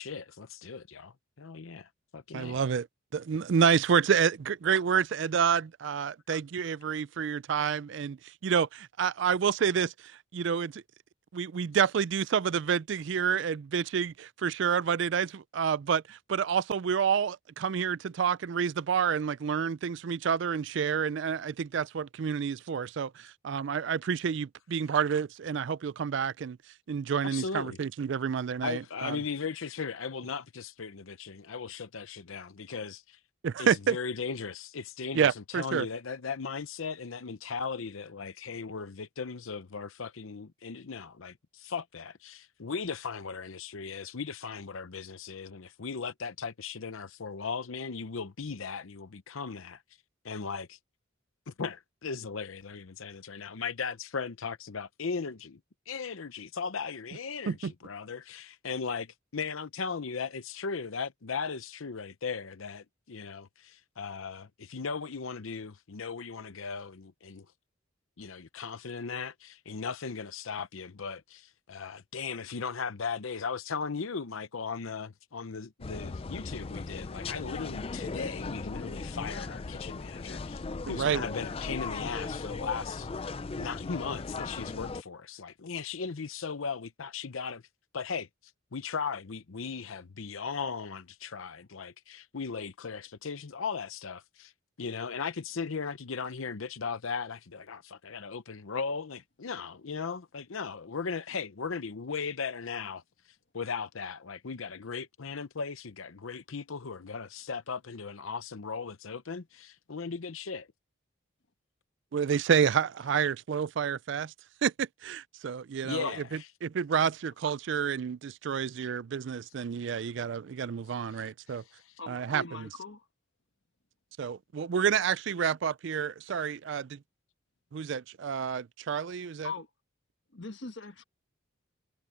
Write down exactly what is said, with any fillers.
shit, let's do it, y'all. Hell yeah. Fuck yeah. I love it. The, nice words, great words, Edad. Uh, thank you, Avery, for your time. And, you know, I, I will say this, you know, it's, we, we definitely do some of the venting here and bitching for sure on Monday nights. Uh, but, but also we're all come here to talk and raise the bar and like learn things from each other and share. And, and I think that's what community is for. So um, I, I appreciate you being part of it. And I hope you'll come back and, and join Absolutely. in these conversations every Monday night. I, I'm going to be very transparent. I will not participate in the bitching. I will shut that shit down because it's very dangerous. It's dangerous. Yeah, I'm telling sure. you that, that that mindset and that mentality that like, hey, we're victims of our fucking and no, like fuck that. We define what our industry is. We define what our business is. And if we let that type of shit in our four walls, man, you will be that and you will become that. And like, this is hilarious. I'm even saying this right now. My dad's friend talks about energy. Energy. It's all about your energy, brother. And like, man, I'm telling you that it's true. That that is true right there. That, you know, uh, if you know what you want to do, you know where you want to go, and and you know, you're confident in that, ain't nothing gonna stop you. But uh, damn, if you don't have bad days. I was telling you, Michael, on the on the, the YouTube we did, like I literally today we literally fired our kitchen manager, who's right. kind of been a pain in the ass for the last nine months that she's worked for us. Like, man, she interviewed so well. We thought she got it, but hey, we tried. We we have beyond tried. Like we laid clear expectations, all that stuff. You know, and I could sit here and I could get on here and bitch about that. And I could be like, oh, fuck, I got to open roll. Like, no, you know, like, no, we're going to, hey, we're going to be way better now without that. Like, we've got a great plan in place. We've got great people who are going to step up into an awesome role that's open. We're going to do good shit. What do they say? Hire slow, fire fast. So, you know, yeah. if it if it rots your culture and destroys your business, then yeah, you gotta you gotta move on, right? So uh, it happens. Hey, so well, we're gonna actually wrap up here. Sorry, uh, did, who's that? Uh, Charlie? Who's that? Oh, this is actually.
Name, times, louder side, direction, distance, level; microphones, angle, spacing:
voice 1, 0.0-2.6 27.2-27.8 28.6-33.2 33.6-49.8 50.2-50.8 51.5-55.6 55.9-67.5 68.2-80.6 80.9-83.1 83.5-87.6 87.9-88.3 88.7-94.5 94.8-103.0 103.5-110.7 115.8-116.2 121.1-121.9, left 5 dB, 75° left, 0.7 m, -37 dB
voice 2, 2.3-2.9 3.1-10.8 11.3-26.6 26.9-29.2 33.4-34.0 35.1-35.9 57.5-57.7 80.9-81.2 112.1-114.3 114.6-116.1 116.6-121.6 122.1-122.7 124.2-127.0 127.7-129.5, right 7 dB, 60° right, 0.3 m, -29 dB
sound 1, 75.8-85.0, left 3 dB, 25° left, 0.4 m, -38 dB
voice 3, 122.0-123.0 129.4-129.7 130.3-131.0, left 4 dB, 55° left, 1.6 m, -40 dB
head